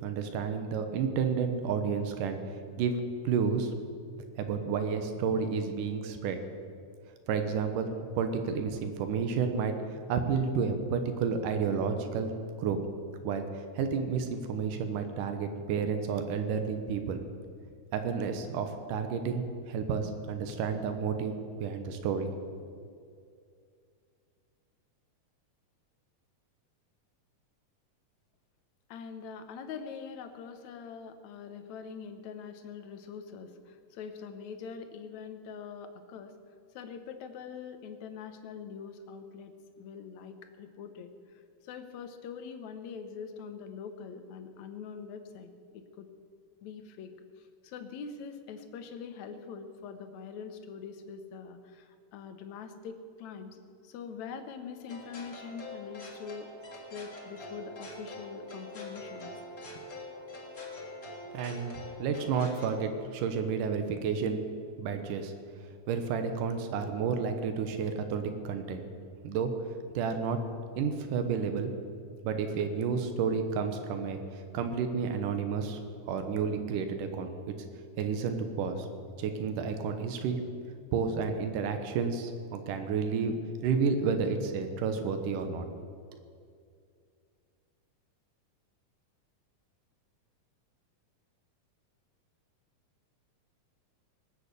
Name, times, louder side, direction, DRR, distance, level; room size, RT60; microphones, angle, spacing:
voice 1, 0.0-2.4 2.8-3.7 4.4-6.4 7.3-7.9 8.2-9.8 10.1-12.3 12.6-12.8 13.2-17.2 17.9-22.3 61.2-64.5 64.8-65.3 65.9-68.8 69.2-69.5 69.9-70.4 70.8-71.7 72.2-75.8 76.1-77.5 78.0-78.9 79.2-80.4 80.9-83.4 83.6-86.2, right 6 dB, 80° right, 7 dB, 2.6 m, -31 dB
voice 2, 28.9-36.3 36.8-41.1 41.6-45.5 45.7-46.1 46.6-47.1 47.4-53.6 53.8-56.5 56.9-59.3 59.7-59.9, left 6 dB, 65° left, 8 dB, 2.2 m, -43 dB
sound 1, 54.9-62.7, left 1 dB, 30° left, 2.0 m, -44 dB
19.0 x 8.3 x 8.3 m, 2.3 s
omnidirectional pair, 3.7 m